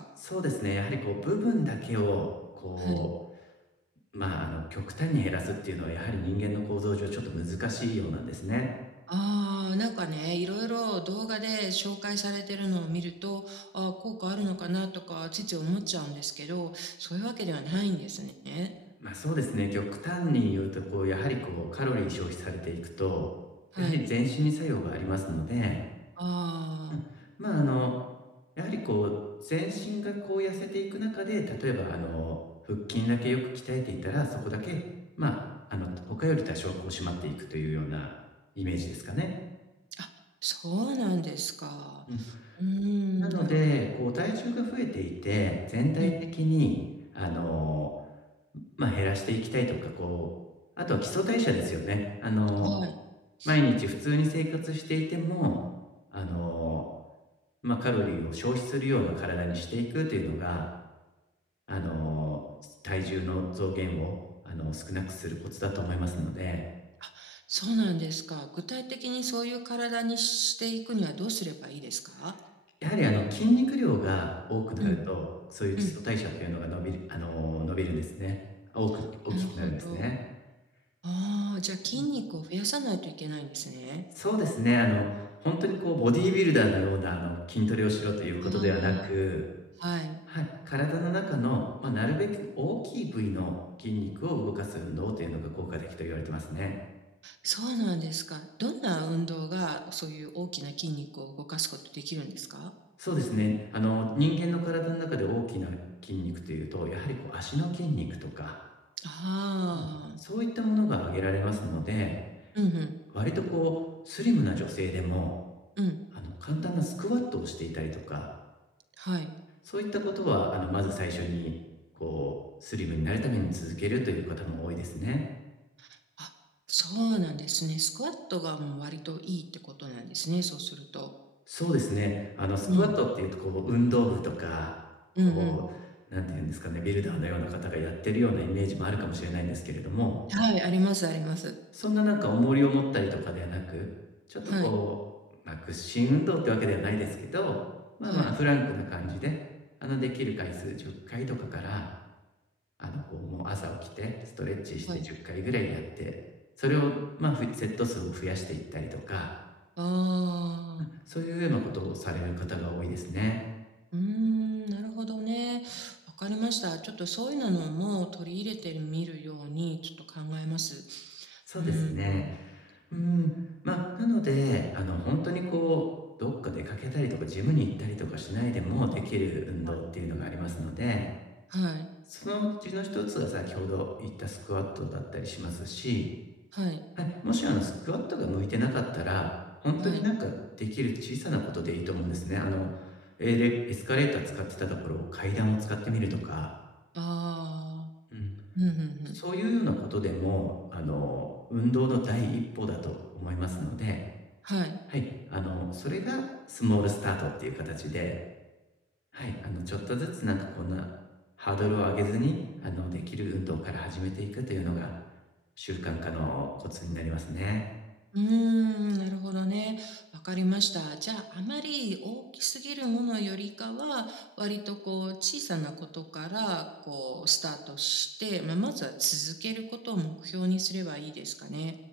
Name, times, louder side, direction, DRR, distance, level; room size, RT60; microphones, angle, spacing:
voice 1, 0.2-2.3 2.5-3.1 4.1-8.7 19.0-23.3 23.8-25.8 26.9-27.9 28.6-29.2 29.4-32.4 32.7-34.8 35.2-35.4 35.7-38.1 38.6-39.3 42.1-42.5 43.2-46.1 46.4-46.8 47.1-47.9 48.8-50.3 50.8-52.7 53.4-55.6 56.1-56.8 57.6-60.7 61.7-62.4 62.8-64.1 64.4-66.6 72.8-75.2 75.5-78.4 78.7-80.2 81.9-82.0 84.2-89.4 90.3-92.3 92.6-96.7 103.0-108.6 109.7-109.8 110.2-112.1 113.1-113.8 114.1-115.3 116.4-118.3 119.7-121.5 122.0-122.3 122.6-125.2 131.5-134.7 135.3-135.6 136.1-140.2 141.7-143.9 144.3-144.9 145.4-147.6 148.0-149.4 149.8-151.9 152.8-156.1 156.6-159.3 160.8-163.4 171.5-172.2 172.9-173.3 173.6-175.9 176.2-181.1 182.1-186.1 187.0-189.3 189.6-192.9 193.2-196.5 198.1-198.3 199.2-204.0 204.9-205.0 205.3-208.1 209.1-210.8 211.4-214.9 215.6-217.6, left 1 dB, 65° left, 3 dB, 5.0 m, -30 dB
voice 2, 2.8-3.1 9.1-18.7 23.7-24.0 26.2-27.0 40.0-40.1 40.4-43.6 46.0-46.2 52.6-52.9 53.4-53.6 67.0-72.3 74.8-75.0 75.8-76.0 79.3-80.1 81.0-84.0 88.4-89.1 89.8-90.2 97.2-102.7 109.0-110.2 112.5-113.0 115.8-116.0 119.0-119.3 125.8-126.3 126.7-129.5 129.8-131.1 132.7-133.0 135.2-135.7 140.3-141.6 144.4-144.8 148.0-148.4 154.9-155.1 159.8-160.9 163.9-169.8 170.1-172.4 179.7-179.8 181.5-181.9 186.5-186.8 189.8-190.1 196.9-197.9 198.5-199.2 204.4-204.8 218.1-231.8, right 2 dB, 80° right, 8 dB, 1.9 m, -31 dB
29.0 x 17.0 x 5.4 m, 1.1 s
head